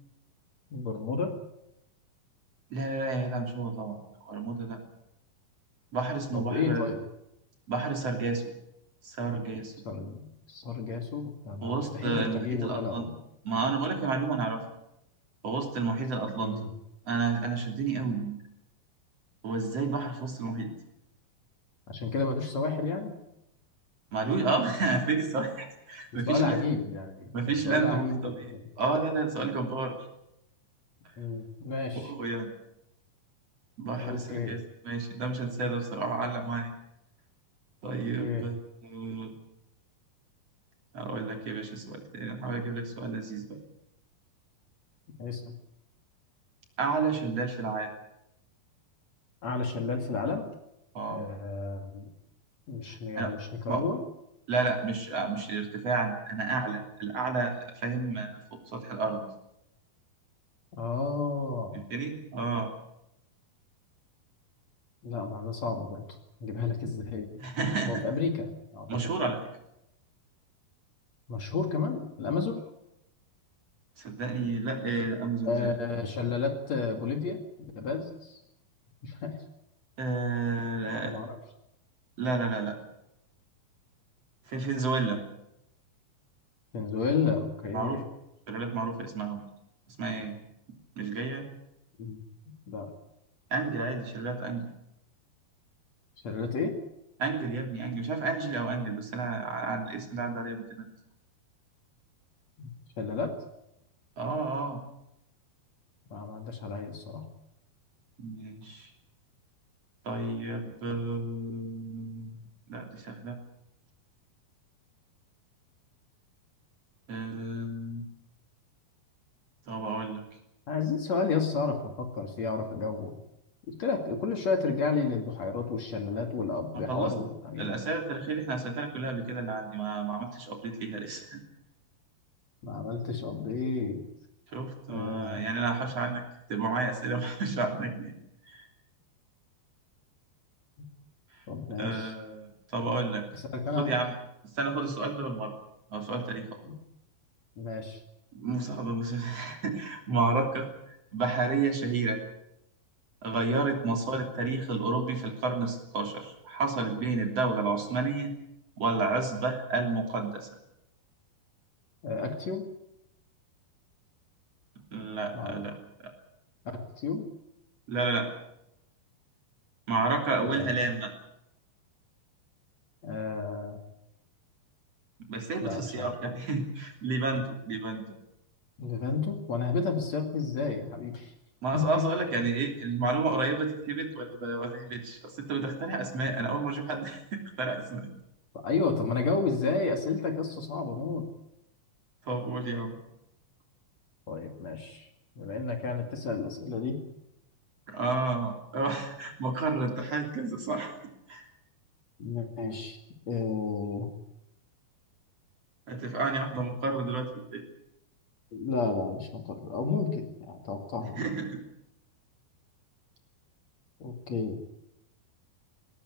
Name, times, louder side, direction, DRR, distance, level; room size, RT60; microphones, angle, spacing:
voice 1, 0.7-1.3 6.3-7.0 9.9-13.1 16.4-16.7 21.9-23.2 26.3-28.6 31.2-32.1 34.0-34.6 38.2-38.4 45.2-45.5 49.4-50.5 51.1-52.1 52.7-53.4 53.7-54.0 60.7-61.8 65.0-66.0 66.4-67.3 67.9-68.9 71.3-72.6 75.5-77.4 77.8-78.4 79.0-79.3 80.9-81.4 86.7-88.0 92.0-92.2 92.7-92.9 96.2-96.8 102.6-102.7 103.0-103.3 106.1-107.3 120.7-123.2 123.7-127.8 132.6-134.0 134.9-135.4 141.5-142.1 143.5-144.0 146.7-146.8 147.6-148.0 153.8-153.9 162.0-162.7 165.3-165.7 167.0-167.3 170.4-170.8 173.0-173.8 175.6-176.1 178.8-181.3 181.7-182.1 188.6-191.3 194.3-195.1 195.4-197.0 202.2-203.0 203.3-204.1 208.5-211.2 214.0-214.7, left 4 dB, 50° left, 5 dB, 3.4 m, -31 dB
voice 2, 2.7-4.8 5.9-6.9 7.7-8.4 9.0-9.7 11.6-13.1 13.4-14.6 15.4-16.6 17.1-18.4 19.4-20.7 24.1-26.7 27.3-30.0 31.9-32.5 33.8-34.6 34.8-36.7 37.8-38.6 38.8-39.3 40.9-43.6 46.8-47.9 50.9-51.2 52.9-53.3 53.7-53.8 54.5-59.2 61.9-62.7 67.4-68.0 68.9-69.4 74.0-75.8 80.0-81.2 82.2-82.8 84.5-85.2 87.7-88.0 88.5-89.4 89.9-90.4 91.0-91.5 93.5-94.7 97.2-100.9 104.2-104.8 108.2-108.9 110.0-112.4 112.7-113.4 117.1-118.0 119.7-120.2 126.9-127.1 127.6-131.4 134.5-136.2 136.5-138.1 138.5-138.7 141.4-141.5 141.8-143.3 143.7-144.1 144.5-145.5 145.9-146.6 148.3-152.2 153.2-158.3 158.8-160.5 164.9-165.7 166.0-166.1 167.9-168.3 169.9-171.1 175.2-178.0 181.6-188.1 192.3-193.0 197.9-200.9 201.3-201.5 205.9-207.6 211.2-211.7, right 3 dB, 40° right, 4 dB, 4.0 m, -31 dB
20.5 x 19.5 x 8.4 m, 0.81 s
omnidirectional pair, 4.4 m